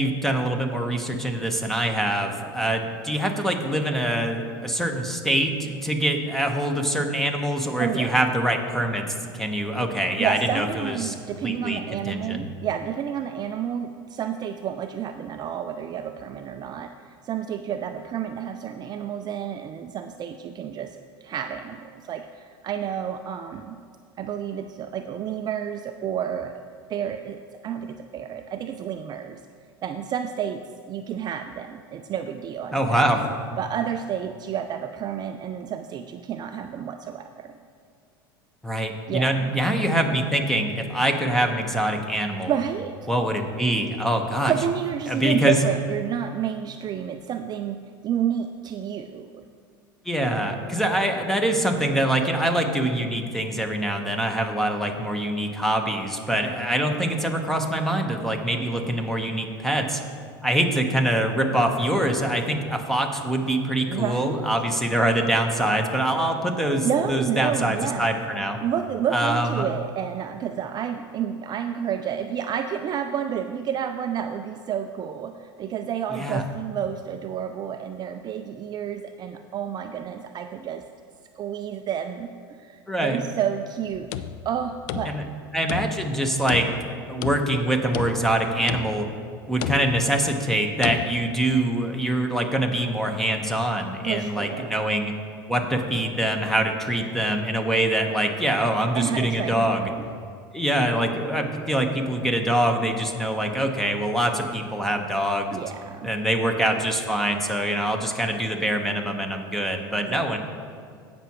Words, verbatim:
You've done a little bit more research into this than I have. Uh, do you have to like live in a, a certain state to get a hold of certain animals, or if you have the right permits, can you? Okay, yeah, yes, I didn't know if it was completely contingent. Animal, yeah, depending on the animal, some states won't let you have them at all, whether you have a permit or not. Some states you have to have a permit to have certain animals in, and in some states you can just have animals. Like I know, um, I believe it's like lemurs or ferrets. I don't think it's a ferret. I think it's lemurs. That in some states you can have them. It's no big deal. Oh, wow. But other states you have to have a permit, and in some states you cannot have them whatsoever. Right. Yeah. You know, now you have me thinking, if I could have an exotic animal, right? What would it be? Oh, gosh. But then you're just because you're not mainstream. It's something unique to you. Yeah, because I that is something that, like, you know, I like doing unique things every now and then. I have a lot of, like, more unique hobbies, but I don't think it's ever crossed my mind to, like, maybe look into more unique pets. I hate to kind of rip off yours. I think a fox would be pretty cool. Right. Obviously, there are the downsides, but I'll, I'll put those no, those no, downsides yeah. aside for now. Look, look um, into it, and because uh, I I encourage it. If you, I couldn't have one, but if you could have one, that would be so cool, because they are yeah. just the most adorable, and their big ears, and oh my goodness, I could just squeeze them. Right. They're so cute. Oh. But, and I imagine just like working with a more exotic animal would kind of necessitate that you do, you're like going to be more hands-on in like knowing what to feed them, how to treat them in a way that like, yeah, oh, I'm just getting a dog. Yeah, like I feel like people who get a dog, they just know like, okay, well, lots of people have dogs yeah. and they work out just fine. So, you know, I'll just kind of do the bare minimum and I'm good. But no, when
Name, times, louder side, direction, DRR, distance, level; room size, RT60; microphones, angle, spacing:
voice 1, 0.0-9.0 9.3-11.1 11.4-12.5 32.7-33.2 38.6-42.5 43.1-44.5 45.1-45.6 50.0-60.0 60.4-68.6 69.1-69.7 76.1-76.4 82.9-83.2 85.0-85.2 85.5-89.1 89.5-95.1 95.5-99.9 100.5-105.6 106.0-110.4, right 1 dB, 5° left, 4 dB, 1.3 m, -24 dB
voice 2, 7.8-8.1 10.2-23.8 24.2-26.5 26.9-29.4 29.8-30.6 30.9-33.1 33.6-37.5 39.1-39.5 42.5-43.0 44.5-47.8 48.0-49.4 63.9-64.5 66.8-68.1 68.6-80.8 81.4-82.3 82.6-84.1 84.4-85.2 94.0-94.8 99.0-100.0 105.5-106.1 110.0-110.4, right 9 dB, 35° right, 7 dB, 0.4 m, -30 dB
sound 1, 83.9-85.4 85.7-86.2 86.5-87.6 87.9-88.4 88.7-89.1 89.6-90.1 90.8-91.1, left 10 dB, 65° left, 0.4 m, -32 dB
16.5 x 6.0 x 3.2 m, 2.1 s
hypercardioid pair, 85°, 12 cm